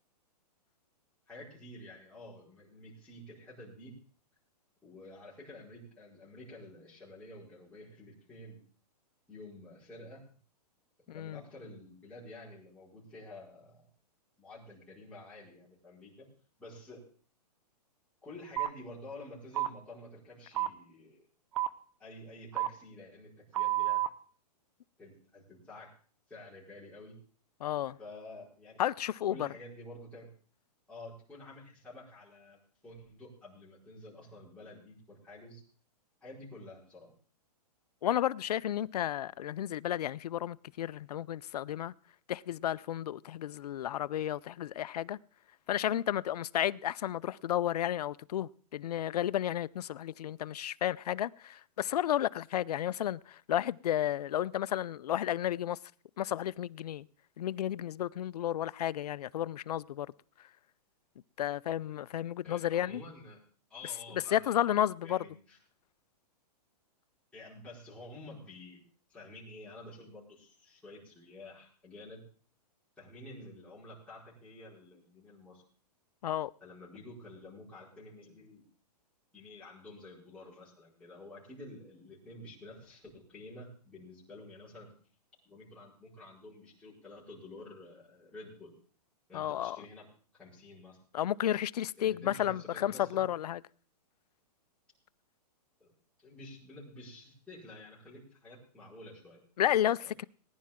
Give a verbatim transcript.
حاجات كتير يعني اه م- المكسيك الحتت دي. وعلى فكره امريكا امريكا الشماليه والجنوبيه الاثنين يوم سرقه. فمن امم. اكتر البلاد يعني اللي موجود فيها معدل جريمه عالي يعني في امريكا. بس كل الحاجات دي برضه أول لما تنزل المطار ما تركبش اي اي تاكسي، لان التاكسيات دي هت- هتدفعك سعر غالي قوي. اه. حاول فيعني تشوف كل اوبر. الحاجات دي برضه تعمل اه تكون عامل حسابك على فندق قبل ما تنزل اصلا البلد دي، تكون حاجز الحاجات دي كلها بصراحه. وانا برضو شايف ان انت قبل ما تنزل البلد يعني في برامج كتير انت ممكن تستخدمها، تحجز بقى الفندق وتحجز العربية وتحجز اي حاجة. فانا شايف ان انت ما تبقى مستعد احسن ما تروح تدور يعني او تتوه، لان غالبا يعني هيتنصب عليك لان انت مش فاهم حاجة. بس برضه اقول لك على حاجة، يعني مثلا لو واحد لو انت مثلا لو واحد اجنبي جه مصر نصب عليه في مية جنيه، ال مية جنيه دي بالنسبة له اتنين دولار ولا حاجة، يعني يعتبر مش نصب برضه. انت فاهم فاهم وجهة نظري يعني. عموما اه بس اه بس هي فاهمك تظل نصب برضه. يعني. يعني بس هم بي- فاهمين ايه، انا بشوف برضه شويه سياح اجانب فاهمين ان العمله بتاعتك هي الجنيه المصري. اه. فلما بيجوا يكلموك عارفين ان دي الجنيه عندهم زي الدولار مثلا كده. هو اكيد الاثنين مش بنفس القيمه بالنسبه لهم. يعني مثلا هم ممكن عن- ممكن عندهم بيشتروا ب ثلاثة دولار ريد بول، اه. انت بتشتري اه. هنا ب خمسين مثلا. او ممكن يروح يشتري ستيك الاثنين مش مثلا نفس بخمسة بس دولار ولا حاجة. مش مش ستيك لا، يعني خليك في حاجات معقوله شويه. لا اللي هو السكن.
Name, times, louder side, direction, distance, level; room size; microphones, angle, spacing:
voice 1, 1.3-3.9 4.8-8.6 9.3-10.2 11.0-13.8 14.4-16.3 16.6-17.0 18.2-21.3 22.0-24.0 25.0-25.9 26.3-27.2 28.0-28.8 29.3-30.3 30.9-35.6 36.2-37.1 62.4-63.4 63.7-64.4 64.7-65.6 67.3-68.8 69.1-72.2 73.0-75.6 76.6-78.6 79.3-84.9 85.4-88.7 89.3-90.1 90.3-91.0 92.0-93.2 95.8-95.9 96.2-99.4 100.0-100.3, left 1 dB, 5° left, 4.9 m, -50 dB
voice 2, 11.1-11.4 27.6-28.0 28.8-29.5 38.0-41.9 42.3-45.2 45.7-55.8 56.2-57.1 57.4-60.1 61.4-63.0 64.3-65.2 76.2-76.5 89.3-89.8 91.1-93.6 99.6-100.2, left 11 dB, 75° left, 0.5 m, -32 dB
sound 1, 18.6-18.7 19.6-19.7 20.6-20.7 21.6-21.7 22.5-22.7 23.5-24.1, right 14 dB, 55° right, 0.9 m, -29 dB
19.5 x 10.5 x 3.7 m
hypercardioid pair, 155°, 21 cm